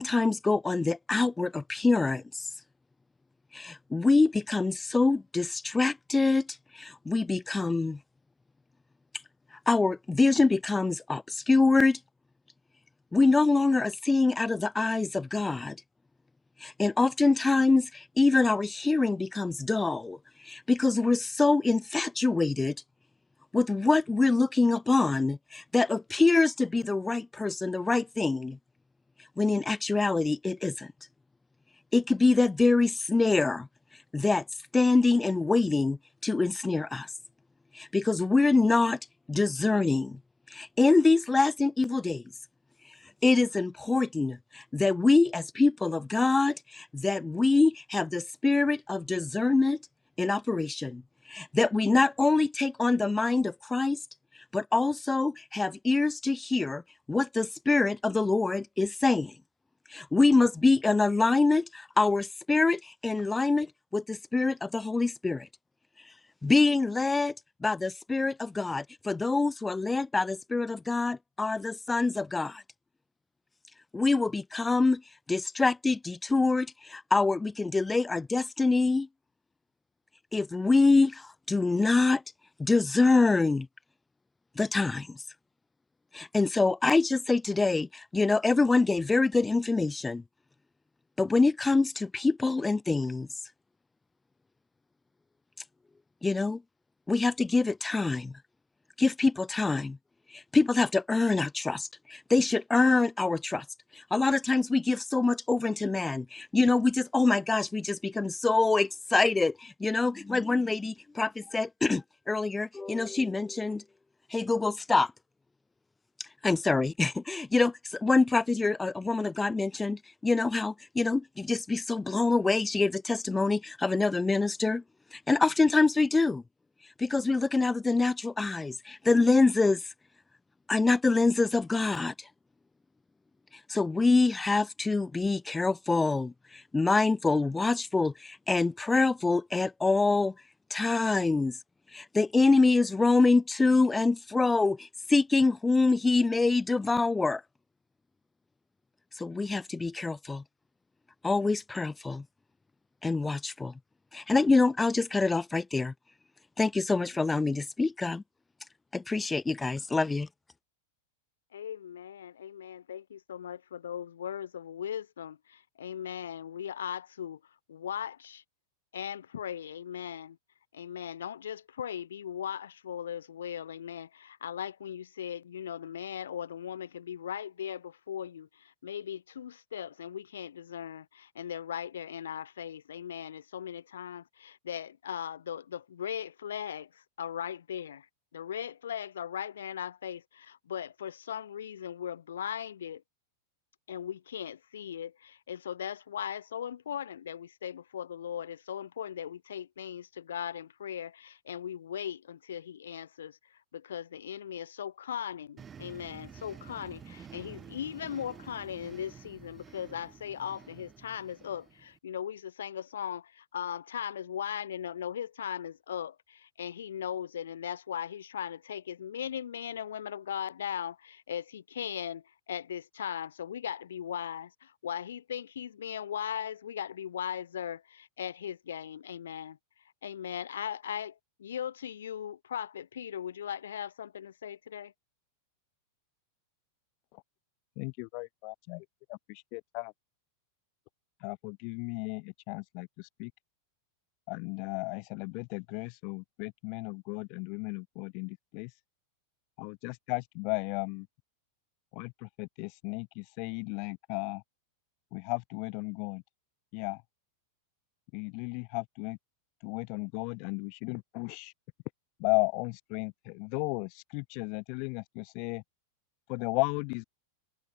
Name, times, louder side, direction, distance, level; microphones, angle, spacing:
voice 1, 0.0-2.5 3.5-6.5 6.7-8.0 9.5-12.0 13.1-15.8 16.6-22.7 23.5-28.6 29.4-30.9 31.9-33.7 34.1-34.4 34.7-37.1 37.7-39.0 39.3-40.2 40.5-42.2 43.2-49.8 50.2-51.0 51.3-54.0 54.5-56.8 57.1-59.3 59.9-65.5 66.4-67.3 67.6-72.6 73.9-75.0 75.3-79.1 80.3-82.2 82.6-83.7 84.6-85.2 86.1-90.2 91.2-93.3 96.2-96.6 97.1-98.3 99.0-100.0 100.3-103.6 103.9-113.8 114.3-115.1 116.2-124.8 125.1-126.4 127.0-129.8 130.7-132.3 133.7-140.3 140.7-141.5 141.9-147.4 149.2-150.4 151.2-152.2 153.0-153.7 154.1-155.9 156.6-158.2 158.9-160.3, left 3 dB, 10° left, 1.1 m, -25 dB
voice 2, 161.5-167.4 167.7-168.4 168.9-170.4 170.7-186.9 187.2-188.1 188.3-193.0 193.9-203.4 203.7-229.6 230.0-234.9, left 9 dB, 65° left, 1.2 m, -38 dB
sound 1, 205.6-212.0, right 7 dB, 20° right, 3.0 m, -50 dB
voice 3, 237.8-239.9 241.2-243.3 244.3-248.7 249.6-251.1 251.9-254.4 255.1-256.2 256.7-257.0 258.1-259.2 259.6-261.5 262.2-265.6 266.3-267.0, left 34 dB, 45° left, 1.4 m, -35 dB
figure-of-eight pair, 90°, 0 cm